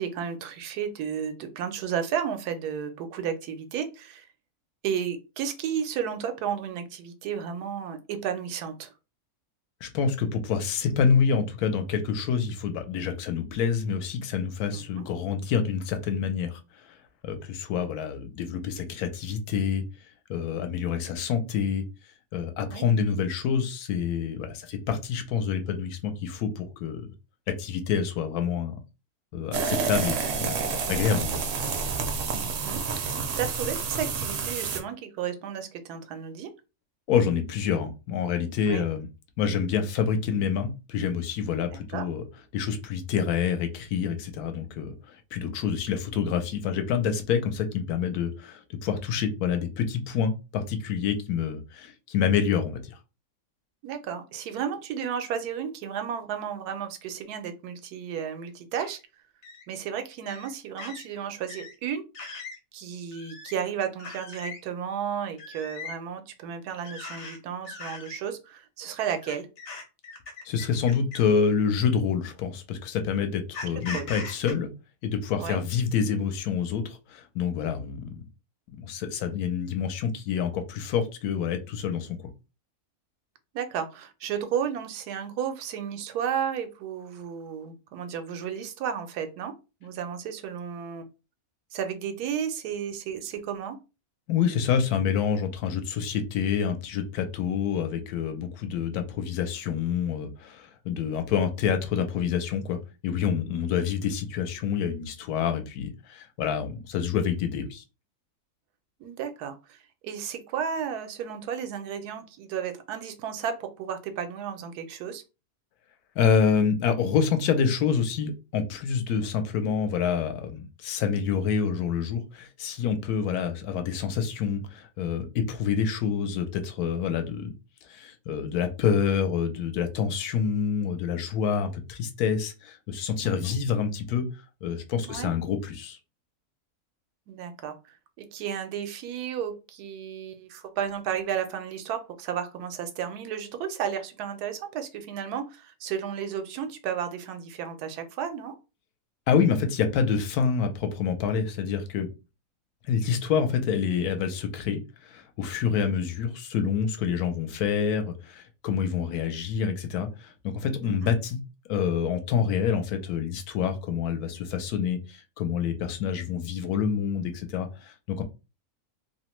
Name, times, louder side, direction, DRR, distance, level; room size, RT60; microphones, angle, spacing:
voice 1, 0.0-4.3 4.8-8.9 14.7-15.0 22.7-22.8 32.2-36.5 38.7-38.8 41.7-42.0 53.8-59.0 59.7-62.0 62.7-69.5 73.9-74.1 75.4-75.6 83.5-89.5 89.8-91.1 91.7-93.8 109.0-115.2 133.2-133.5 135.1-135.3 137.3-148.5 160.8-161.1, right 8 dB, 90° right, 7 dB, 1.1 m, -33 dB
voice 2, 9.8-16.6 17.2-19.8 20.3-21.8 22.3-27.1 27.6-28.8 29.3-30.6 30.9-31.4 37.1-39.1 39.4-42.2 42.5-44.9 45.3-53.0 70.4-74.7 75.0-78.2 78.8-82.1 94.3-107.8 116.2-127.5 127.9-134.2 134.6-136.0 149.3-152.1 152.9-161.4 161.7-168.2, left 7 dB, 80° left, 7 dB, 1.1 m, -27 dB
sound 1, 29.5-34.8, right 5 dB, 65° right, 0.8 m, -29 dB
sound 2, 58.8-58.9 59.4-59.6 60.3-60.5 60.8-61.0 61.5-61.7 62.1-62.6 63.1-63.5 64.0-64.6 65.4-66.0 66.8-67.4 67.6-68.2 69.2-71.3 72.2-72.4 73.5-74.5, left 4 dB, 55° left, 1.1 m, -40 dB
2.8 x 2.1 x 3.0 m, 0.29 s
omnidirectional pair, 1.6 m